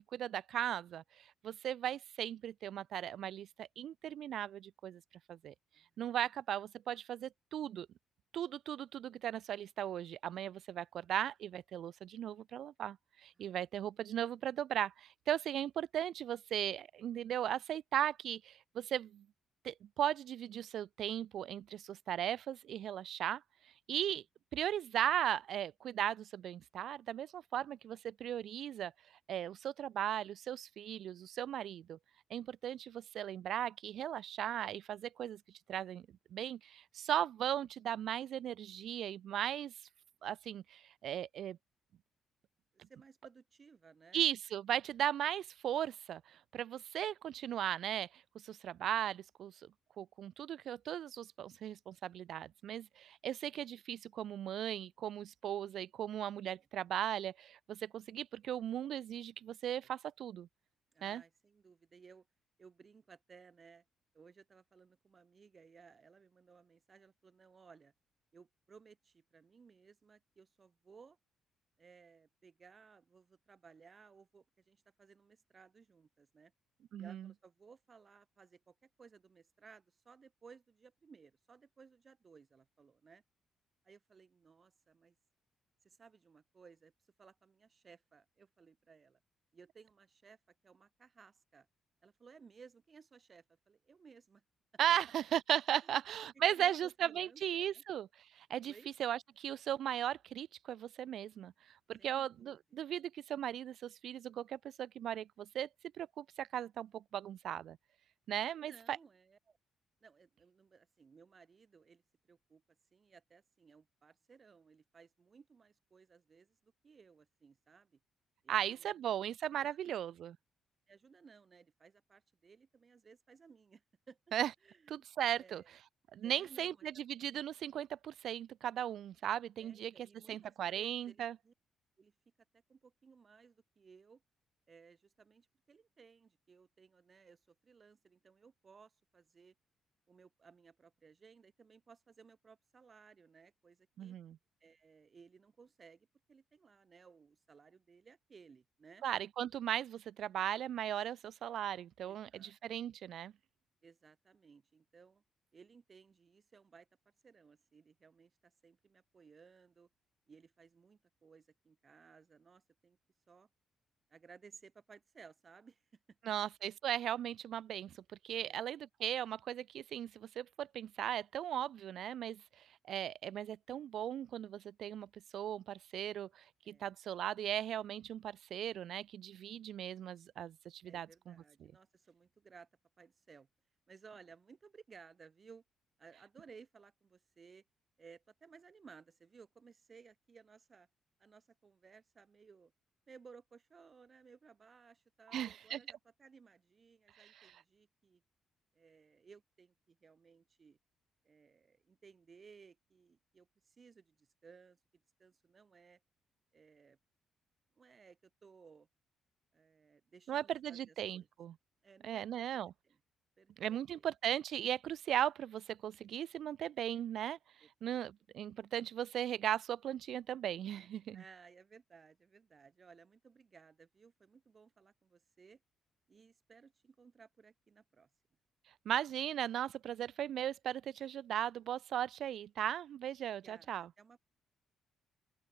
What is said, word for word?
cuida da casa, você vai sempre ter uma tare uma lista interminável de coisas pra fazer. Não vai acabar, você pode fazer tudo, tudo, tudo, tudo que tá na sua lista hoje, amanhã você vai acordar e vai ter louça de novo pra lavar, e vai ter roupa de novo pra dobrar. Então, assim, é importante você, entendeu, aceitar que você te pode dividir o seu tempo entre suas tarefas e relaxar, e priorizar, eh, cuidar do seu bem-estar da mesma forma que você prioriza, eh, o seu trabalho, os seus filhos, o seu marido. É importante você lembrar que relaxar e fazer coisas que te trazem bem, só vão te dar mais energia e mais, assim, eh eh Vai ser mais produtiva, né. Isso, vai te dar mais força pra você continuar, né, com os seus trabalhos, com o seu com com tudo que todas as suas pons responsabilidades. Mas eu sei que é difícil como mãe e como esposa e como uma mulher que trabalha, você conseguir, porque o mundo exige que você faça tudo, né. Ai, sem dúvida. E eu eu brinco até, né, hoje eu estava falando com uma amiga e a ela me mandou uma mensagem, ela falou: "Não, olha, eu prometi pra mim mesma que eu só vou, eh, pegar vou vou trabalhar ou vou" porque a gente tá fazendo um mestrado juntas, né. E ela falou: Uhum. "Só vou falar fazer qualquer coisa do mestrado só depois do dia primeiro, só depois do dia dois", ela falou, né. Aí eu falei: "Nossa, mas você sabe de uma coisa? Eu preciso falar com a minha chefa", eu falei pra ela. E eu tenho uma chefa que é uma carrasca. Ela falou: "É mesmo? Quem é sua chefa?" Eu falei: "Eu mesma". Porque Mas como é eu sou justamente freelancer, né. isso. É Oi? difícil, eu acho que o seu maior crítico é você mesma, porque Sem eu du dúvida. duvido que seu marido, seus filhos ou qualquer pessoa que mora aí com você, se preocupe se a casa tá um pouco bagunçada, né, mas fa Não, é. Não, eh, eu não assim, meu marido, ele se preocupa sim e até, assim, é um parceirão, ele faz muito mais coisa, às vezes, do que eu, assim, sabe. Ah, Ele isso é bom, isso é maravilhoso. me ajuda não, né, ele faz a parte dele e também, às vezes, faz a minha. É, tudo certo. É. Nem É, não, sempre mas é a dividido no cinquenta por cento cada um, sabe, tem É, dia que então, é e sessenta, muitas vezes ele quarenta. fica ele fica até com um pouquinho mais do que eu, eh, justamente porque ele entende que eu tenho, né, eu sou freelancer, então eu posso fazer o meu a minha própria agenda e também posso fazer o meu próprio salário, né, coisa que, Uhum. eh, ele não consegue, porque ele tem lá, né, o salário dele é aquele, né. Claro, e quanto mais você trabalha, maior é o seu salário, então é Exato. diferente, né. Exatamente. Então, ele entende isso, é um baita parceirão, assim, ele realmente tá sempre me apoiando, e ele faz muita coisa aqui em casa. Nossa, eu tenho que só agradecer papai do céu, sabe. Nossa, isso é realmente uma bênção, porque além do que, é uma coisa que, assim, se você for pensar, é tão óbvio, né, mas é é mas é tão bom quando você tem uma pessoa, um parceiro que tá É. do seu lado e é realmente um parceiro, né, que divide mesmo as as É atividades com verdade. você. Nossa, eu sou muito grata a papai do céu. Mas olha, muito obrigada, viu. A adorei falar com você, eh, tô até mais animada, você viu, eu comecei aqui a nossa a nossa conversa meio meio borocochô, né, meio pra baixo, tal, e agora já tô até animadinha, já entendi que, eh, eu tenho que realmente, eh, entender que que eu preciso de descanso, que descanso não é, eh, não é que eu tô, eh, Não é deixando de perda de fazer as coisas. tempo. É, não é É, perda de não. tempo. É muito Perfeito. importante e é crucial pra você conseguir se manter bem, né. Nã Verdade. é importante você regar a sua plantinha também. Ai, é verdade, é verdade. Olha, muito obrigada, viu. Foi muito bom falar com você, e espero te encontrar por aqui na próxima. Imagina, nossa, o prazer foi meu, espero ter te ajudado, boa sorte aí, tá. Um beijão, tchau, Obrigada, tchau. até uma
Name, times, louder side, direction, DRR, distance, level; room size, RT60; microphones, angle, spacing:
voice 1, 0.1-5.0 5.3-5.5 6.0-7.9 8.3-13.0 13.2-19.2 19.6-23.4 23.9-24.2 24.5-28.9 29.3-32.0 32.3-35.4 35.7-36.1 36.3-39.7 40.2-41.6 44.1-48.1 48.4-49.5 50.0-60.5 61.0-61.2 76.9-77.3 94.8-98.1 98.4-98.7 99.0-101.5 101.9-105.7 106.0-107.8 108.3-109.0 118.5-120.4 124.3-124.5 124.9-125.6 126.1-131.4 144.0-144.4 149.0-153.3 166.3-167.9 168.2-172.4 172.9-181.4 195.3-195.8 197.2-197.5 210.3-211.5 212.0-212.7 213.6-217.4 217.8-221.2 228.9-233.9, right 10 dB, 70° right, 0.4 m, -37 dB
voice 2, 42.9-44.2 60.9-62.3 62.6-63.8 64.1-67.9 68.3-71.2 71.8-76.5 77.0-83.2 83.8-85.1 85.8-86.9 87.2-89.2 89.5-91.7 92.0-94.4 95.8-96.0 96.5-97.8 98.6-98.9 102.0-102.6 102.9-103.0 108.4-109.6 110.0-112.6 112.9-118.0 118.4-119.0 119.6-119.9 120.9-124.3 124.6-125.1 125.3-125.8 126.2-126.8 129.6-131.5 132.0-132.1 132.5-134.2 134.7-139.5 140.1-144.2 144.6-149.0 152.0-152.5 153.8-155.2 155.5-156.9 157.2-159.9 160.3-163.0 163.3-163.5 164.1-166.2 168.3-168.7 176.6-176.9 180.8-182.7 183.0-183.5 183.9-185.6 186.0-187.6 188.0-190.9 191.2-192.7 193.1-198.2 198.7-200.8 201.2-206.0 206.5-207.0 207.8-208.9 209.5-211.3 211.8-213.0 213.4-214.0 217.6-218.0 221.1-225.6 226.1-228.1 233.2-234.2, right 5 dB, 40° right, 4.4 m, -61 dB
open air
cardioid pair, 90°, 0 cm